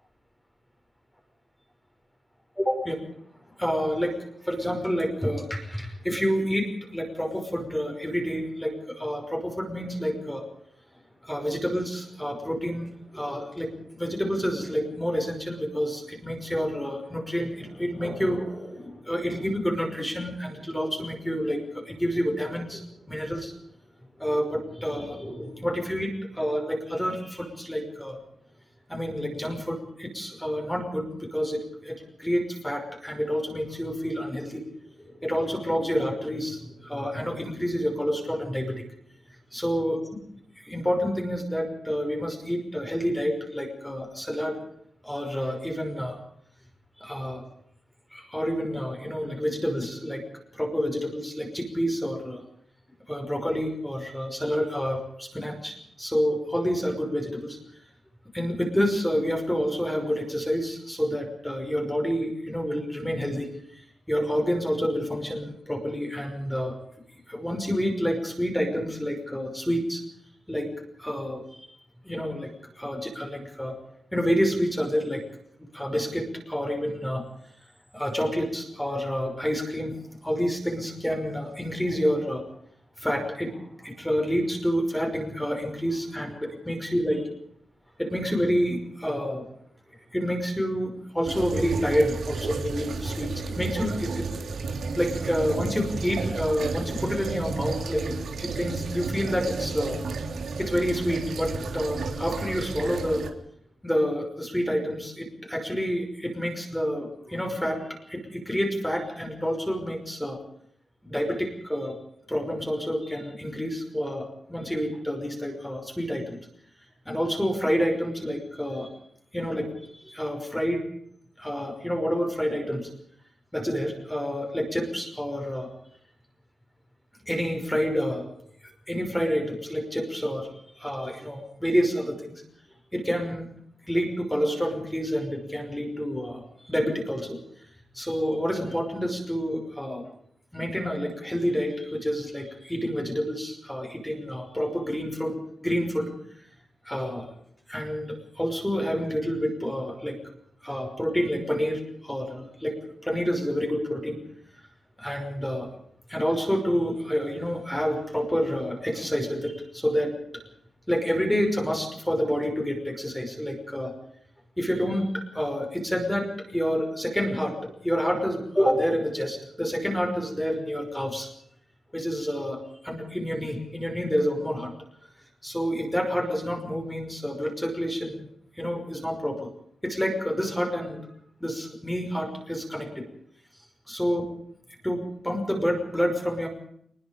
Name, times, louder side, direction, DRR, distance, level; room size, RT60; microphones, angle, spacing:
voice 1, 2.6-3.0 3.6-4.2 4.4-10.4 11.2-23.5 24.2-28.2 28.9-34.6 35.0-38.8 39.5-40.0 40.6-44.6 45.0-46.2 47.0-47.4 48.1-50.2 50.5-52.4 53.1-57.6 58.3-63.5 64.1-66.8 67.3-70.0 70.5-70.7 71.0-71.7 72.0-73.7 74.1-75.2 75.7-77.2 77.9-79.9 80.2-82.4 83.0-87.3 88.0-89.5 90.1-94.3 94.9-98.1 98.4-100.0 100.6-103.3 103.8-110.4 111.0-111.9 112.3-116.4 117.1-118.9 119.3-120.9 121.4-122.9 123.5-125.7 127.3-128.3 128.9-132.4 132.9-133.5 133.9-137.4 137.9-140.1 140.5-146.1 146.8-147.3 147.7-150.2 150.6-154.2 155.0-155.7 156.1-160.4 160.9-163.9 164.6-171.3 171.9-174.7 175.4-178.2 178.6-179.5 179.8-181.1 181.4-183.1 183.9-184.2 184.8-186.5, equal, 5° left, 3 dB, 5.6 m, -28 dB
sound 1, 91.2-103.3, right 4 dB, 75° right, 3.2 m, -32 dB
26.5 x 20.5 x 5.2 m, 0.70 s
wide cardioid pair, 170°, 0 cm